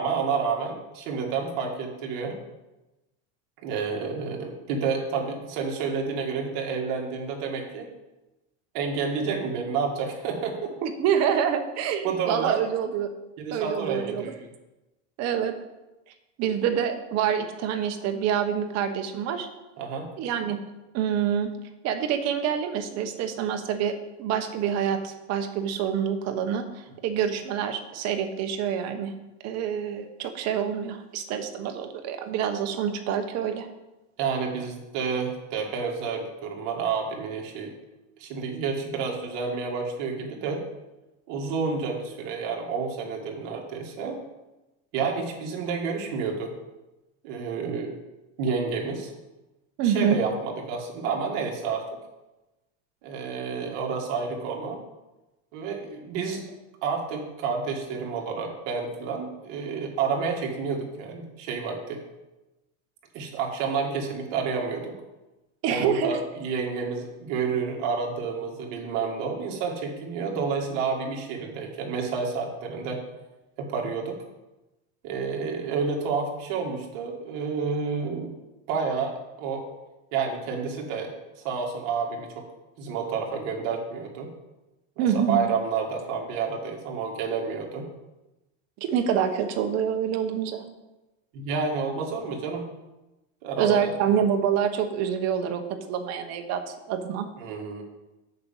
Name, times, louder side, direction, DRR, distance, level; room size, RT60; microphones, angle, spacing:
voice 1, 0.0-2.4 3.6-7.9 8.7-10.7 12.0-12.6 13.4-14.4 19.8-20.1 34.2-37.7 38.2-40.6 41.3-44.2 44.9-46.5 47.2-47.9 48.4-49.1 49.8-51.9 53.0-54.8 55.5-56.4 56.8-62.0 63.1-64.9 65.6-73.0 73.6-74.2 75.0-78.4 78.7-79.6 80.1-81.1 81.4-82.4 82.8-84.3 85.0-87.9 91.3-92.7 93.4-93.9 97.4-97.8, right 5 dB, 60° right, 1 dB, 2.0 m, -29 dB
voice 2, 10.8-13.1 13.5-14.3 15.2-15.5 16.4-19.5 20.2-20.6 20.9-21.5 21.8-23.9 24.2-29.1 29.4-33.7 49.8-50.2 65.6-66.2 85.0-85.4 88.8-90.6 93.6-97.3, right 8 dB, 40° right, 6 dB, 1.0 m, -26 dB
6.7 x 5.3 x 7.2 m, 1.0 s
supercardioid pair, 150°, 39 cm